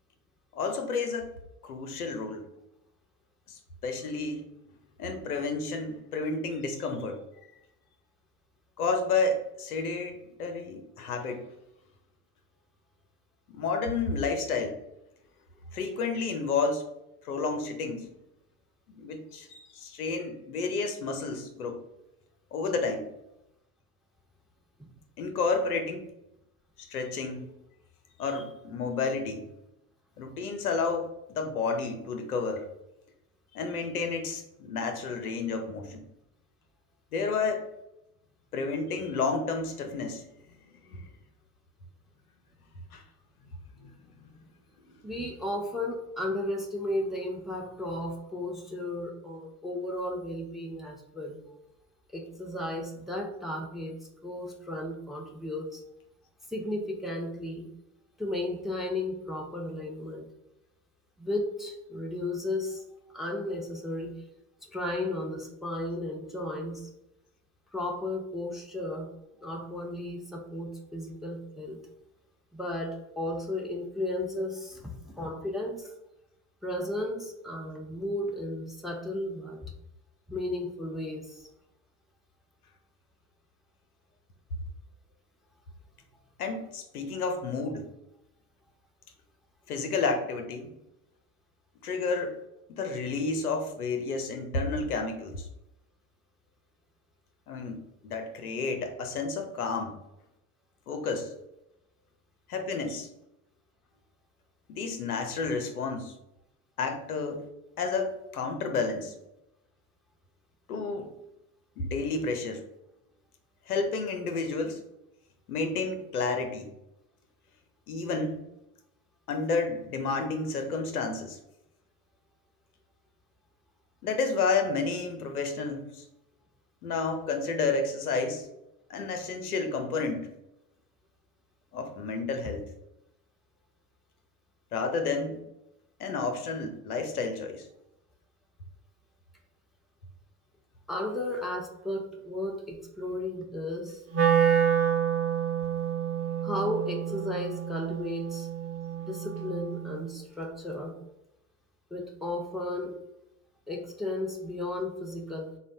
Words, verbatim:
also plays a crucial role, especially in prevention preventing discomfort caused by sedentary habit. Modern lifestyle frequently involves prolonged sittings, which strain various muscles group over the time. Incorporating stretching or mobility routines allow the body to recover and maintain its natural range of motion, thereby preventing long-term stiffness. We often underestimate the impact of posture on overall well being as well. Exercise that targets core strength contributes significantly to maintaining proper alignment, which reduces unnecessary strain on the spine and joints. Proper posture not only supports physical health but also influences confidence, presence, and mood in subtle but meaningful ways. And speaking of mood, physical activity trigger the release of various internal chemicals. I mean that create a sense of calm, focus, happiness. These natural response act uh, as a counterbalance to daily pressure, helping individuals maintain clarity even under demanding circumstances. That is why many professionals now consider exercise an essential component of mental health rather than an optional lifestyle choice. Another aspect worth exploring is how exercise cultivates discipline and structure, which often extends beyond physical.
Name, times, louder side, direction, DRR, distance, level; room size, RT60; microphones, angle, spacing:
voice 1, 0.5-1.3 1.6-2.5 3.5-4.4 5.0-7.5 8.8-11.4 13.5-14.8 15.7-16.8 17.2-18.1 18.9-21.8 22.5-23.1 25.2-26.0 26.8-27.5 28.2-29.5 30.2-32.7 33.5-36.0 37.1-37.6 38.5-40.2 40.8-41.1 42.9-43.0 43.8-44.3 86.4-87.9 89.7-90.7 91.8-92.4 92.7-95.5 97.5-100.0 100.9-101.3 102.5-103.1 104.7-106.2 106.8-107.4 107.8-109.1 110.7-111.1 111.8-112.6 113.7-114.8 115.5-116.7 117.9-118.4 119.3-121.4 124.0-126.0 126.8-128.5 128.9-130.3 131.7-132.6 134.7-135.4 136.0-137.6, left 4 dB, 90° left, 6 dB, 0.6 m, -31 dB
voice 2, 45.0-51.4 52.1-53.9 54.2-55.8 56.5-57.7 58.2-60.3 61.2-64.1 64.6-66.9 67.7-69.1 69.4-71.8 72.5-75.9 76.6-79.7 80.3-81.5 140.9-144.0 146.4-148.5 149.0-151.0 151.9-153.0 153.7-155.5, left 1 dB, ahead, 1 dB, 0.5 m, -34 dB
Wind instrument woodwind instrument, 144.1-150.2, right 8 dB, 35° right, 0.8 m, -28 dB
3.8 x 2.1 x 2.6 m, 0.86 s
hypercardioid pair, 70°, 43 cm